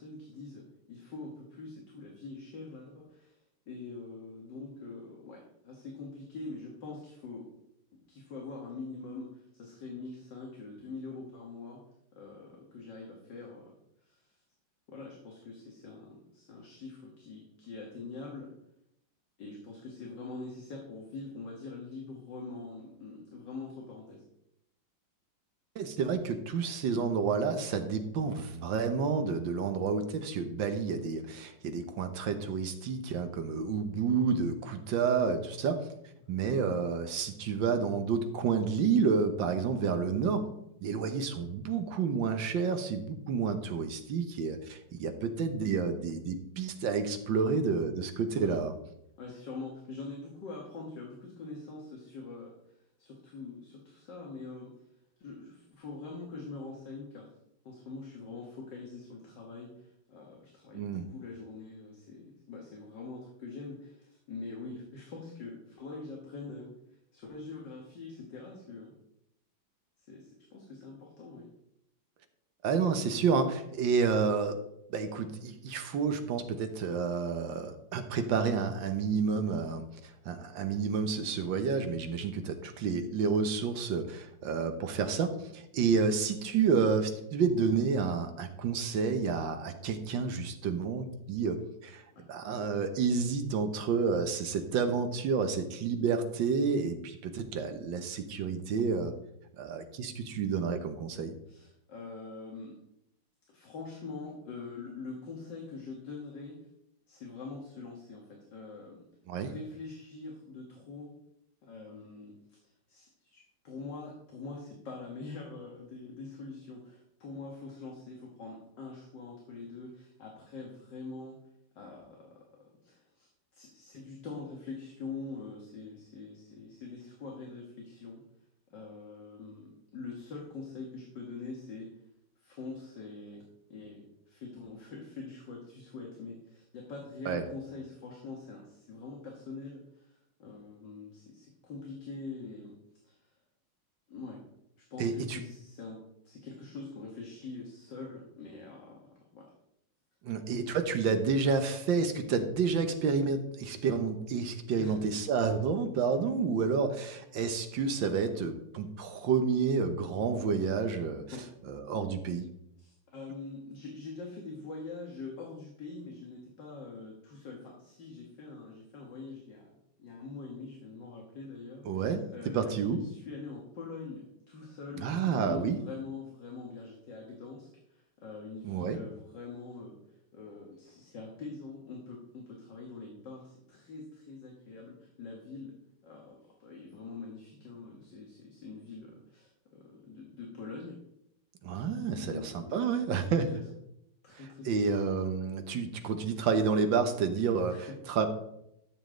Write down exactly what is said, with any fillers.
qui disent il faut un peu plus et tout, la vie est chère là-bas. Et euh, donc, euh, ouais, assez compliqué, mais je pense qu'il faut, qu'il faut avoir un minimum. Ça serait mille cinq cents, deux mille euros par mois euh, que j'arrive à faire. Euh, voilà, je pense que c'est, c'est, un, c'est un chiffre qui, qui est atteignable. Et je pense que c'est vraiment nécessaire pour vivre, on va dire, librement, vraiment entre parenthèses. C'est vrai que tous ces endroits-là, ça dépend vraiment de, de l'endroit où tu es, parce que Bali, il y a des, il y a des coins très touristiques, hein, comme Ubud, Kuta, tout ça. Mais euh, si tu vas dans d'autres coins de l'île, euh, par exemple vers le nord, les loyers sont beaucoup moins chers, c'est beaucoup moins touristique, et euh, il y a peut-être des, euh, des, des pistes à explorer de, de ce côté-là. Ouais, sûrement. Mais j'en ai beaucoup à apprendre, tu as beaucoup de connaissances sur, euh, sur tout, sur tout ça, mais euh, je- je- faut vraiment que je me renseigne, car en ce moment je suis vraiment focalisé sur le travail. Euh, je travaille beaucoup Hmm. la journée, euh, c'est bah, c'est vraiment un truc que j'aime. Mais oui, je pense que faudrait que j'apprenne euh, sur la géographie, et cetera. Parce que c'est, c'est- je pense que c'est important, oui. Ah non, c'est sûr, hein. Et euh, bah écoute, il il faut, je pense, peut-être euh, préparer un, un minimum, euh, un, un minimum ce, ce voyage, mais j'imagine que tu as toutes les, les ressources euh, pour faire ça. Et euh, si tu, euh, si tu devais te donner un, un conseil à, à quelqu'un justement qui euh, bah, euh, hésite entre euh, c- cette aventure, cette liberté, et puis peut-être la, la sécurité, euh, euh, qu'est-ce que tu lui donnerais comme conseil? Euh, Franchement, euh, le, le conseil que je donnerais, c'est vraiment de se lancer en fait. Euh, Ouais. réfléchir de trop, euh, c'est- pour moi, pour moi, c'est pas la meilleure euh, des, des solutions. Pour moi, il faut se lancer, il faut prendre un choix entre les deux. Après, vraiment, euh, c'est c'est du temps de réflexion, euh, c'est c'est- c'est- c'est des soirées de réflexion. Euh, le seul conseil que je peux donner, c'est fonce et, et fais ton, fais, fais le choix que tu souhaites. Mais il n'y a pas de réel Ouais. conseil, franchement, c'est un- c'est vraiment personnel. Euh, c'est c'est compliqué. Et, ouais, je pense que Et, et c'est tu c'est un- c'est quelque chose qu'on réfléchit seul, mais euh, voilà. et tu vois, tu l'as déjà fait. Est-ce que tu as déjà expérimenté, expérimenté ça avant, pardon, ou alors est-ce que ça va être ton premier euh, grand voyage euh, euh, hors du pays? Euh, j'ai j'ai déjà fait des voyages hors du pays, mais je n'étais pas euh, tout seul. Enfin, si, j'ai fait un, j'ai fait un voyage il y a, il y a un mois et demi, je viens de m'en rappeler d'ailleurs. Ouais, t'es Euh, parti je où? suis allé en Pologne tout seul et Ah c'était oui, vraiment, vraiment bien. J'étais à Gdansk, euh, une ville ouais. vraiment, euh, euh, c'est c'est apaisant. On peut, on peut travailler dans les bars, c'est très, très agréable. La ville euh, bah, est vraiment magnifique, hein. C'est c'est- c'est une ville euh, de, de Pologne. Ouais, ça a l'air sympa, ouais. Ouais, c'est très très Et sympa. euh, tu, tu, quand tu dis travailler dans les bars, c'est-à-dire euh, tra-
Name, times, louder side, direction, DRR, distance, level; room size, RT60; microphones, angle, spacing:
voice 1, 0.0-3.4 3.7-7.4 8.1-11.8 12.1-13.7 14.0-14.4 14.9-18.5 19.4-24.2 36.3-36.5 47.3-47.5 48.4-48.6 49.2-52.5 53.0-54.7 55.2-57.3 57.6-66.7 67.1-68.9 70.1-71.5 84.8-84.9 92.1-92.2 101.5-102.7 103.5-106.6 107.1-108.2 108.5-109.0 109.4-111.1 111.6-112.6 112.9-121.4 121.8-122.3 122.8-128.2 128.7-131.9 132.4-133.4 133.7-142.7 143.0-143.2 144.1-144.4 144.9-146.0 146.2-149.0 149.3-149.4 154.8-154.9 161.3-161.4 162.8-169.7 170.0-185.7 186.0-191.0 192.2-192.9 193.2-193.6 194.2-194.8 197.7-197.8, left 3 dB, 60° left, -1 dB, 2.2 m, -44 dB
voice 2, 25.7-35.8 36.3-40.4 40.8-48.7 60.7-61.1 72.6-74.6 74.9-92.0 92.3-99.1 99.6-101.3 109.3-109.5 137.2-137.4 145.0-145.4 150.2-161.2 161.7-162.4 171.8-172.2 172.5-173.0 175.0-175.8 178.6-179.0 191.6-193.5 194.3-198.3, right 5 dB, 70° right, 8 dB, 1.6 m, -30 dB
13.0 x 7.2 x 3.8 m, 0.78 s
omnidirectional pair, 2.2 m